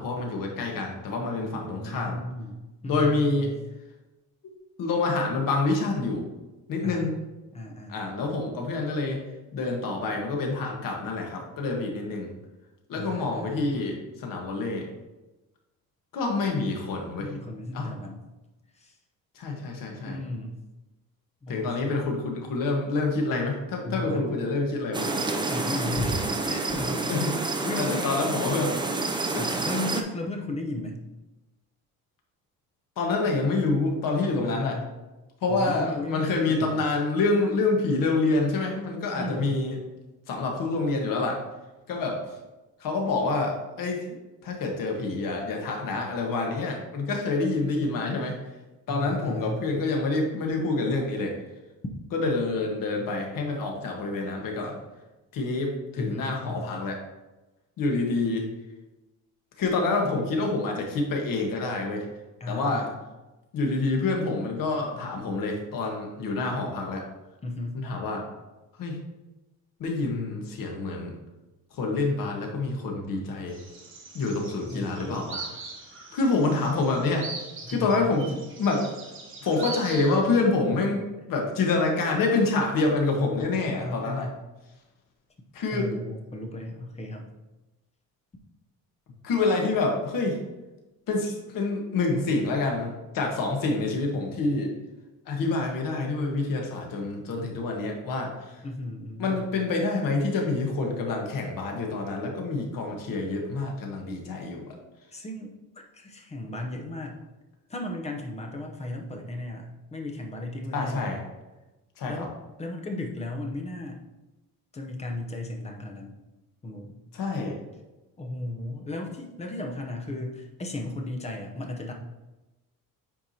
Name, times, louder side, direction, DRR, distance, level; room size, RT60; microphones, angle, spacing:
voice 1, 0.0-2.2 2.9-3.5 4.8-6.3 6.7-7.2 7.9-9.2 9.5-12.3 12.9-14.9 16.1-17.3 17.7-17.9 19.3-20.2 21.5-25.1 27.1-28.8 29.3-29.4 33.0-34.8 35.4-39.8 40.3-41.4 41.9-42.3 42.8-48.4 48.9-51.4 52.1-54.8 55.3-57.0 57.8-58.5 59.6-62.1 62.5-62.9 63.5-67.1 67.7-68.2 68.8-69.0 69.8-71.2 71.7-73.6 74.1-75.4 76.1-77.3 77.7-78.3 78.6-78.9 79.4-84.3 85.5-85.9 89.2-90.4 91.1-94.7 95.3-98.6 99.2-104.8 110.7-111.2 112.0-112.3 117.1-117.6, left 3 dB, 65° left, 1 dB, 1.4 m, -27 dB
voice 2, 1.4-3.6 6.8-7.1 7.5-8.0 12.9-13.7 17.2-18.3 18.7-19.0 20.1-20.6 21.4-21.8 23.8-24.3 25.3-27.1 27.6-28.1 29.3-31.0 34.4-34.9 35.5-36.8 39.1-39.6 48.9-49.6 56.0-56.7 62.4-63.0 67.4-67.8 74.7-75.3 77.6-78.4 83.8-84.4 85.7-87.3 98.6-99.5 105.1-105.5 105.9-107.2 107.7-111.2 112.1-112.3 112.6-114.0 114.7-116.2 116.6-117.0 118.2-121.9, left 1 dB, 20° left, 2 dB, 0.7 m, -35 dB
sound 1, 24.9-30.0, right 3 dB, 15° right, 0.4 m, -29 dB
sound 2, 73.5-80.4, right 3 dB, 35° right, 1.2 m, -41 dB
8.8 x 4.6 x 2.8 m, 1.1 s
cardioid pair, 160°, 36 cm